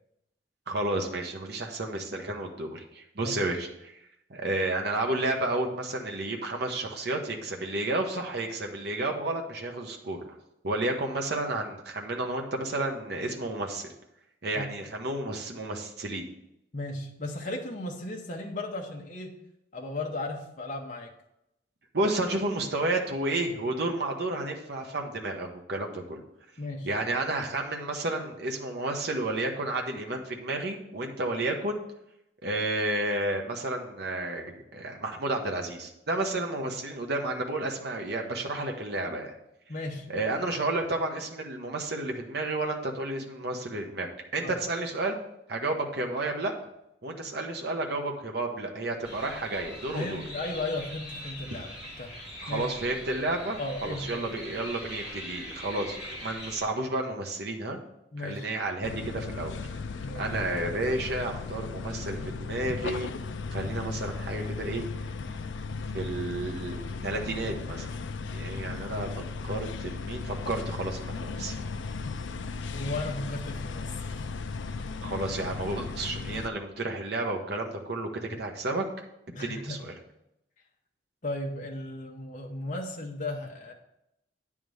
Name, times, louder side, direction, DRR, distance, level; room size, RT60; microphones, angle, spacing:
voice 1, 0.7-4.0 4.3-10.2 10.6-13.9 14.4-16.2 21.9-26.2 26.8-31.8 32.4-34.5 34.7-39.3 40.1-44.1 44.3-45.2 45.5-46.5 47.0-50.2 52.4-57.8 58.2-59.7 60.2-63.1 63.5-64.8 65.9-67.9 68.3-71.6 75.0-78.1 78.4-78.8 79.4-79.9, right 2 dB, 60° right, 2 dB, 1.0 m, -31 dB
voice 2, 16.7-19.4 19.7-21.1 26.6-26.9 39.7-40.1 44.4-44.6 49.9-52.2 52.5-52.7 53.6-54.3 58.1-58.5 60.0-60.4 72.7-74.3 79.3-79.9 81.2-83.7, left 2 dB, 45° left, 0 dB, 0.9 m, -35 dB
sound 1, 49.0-56.6, equal, 5° right, 2.7 m, -42 dB
sound 2, 58.8-76.5, left 4 dB, 85° left, 0.5 m, -36 dB
9.3 x 3.7 x 6.3 m, 0.82 s
head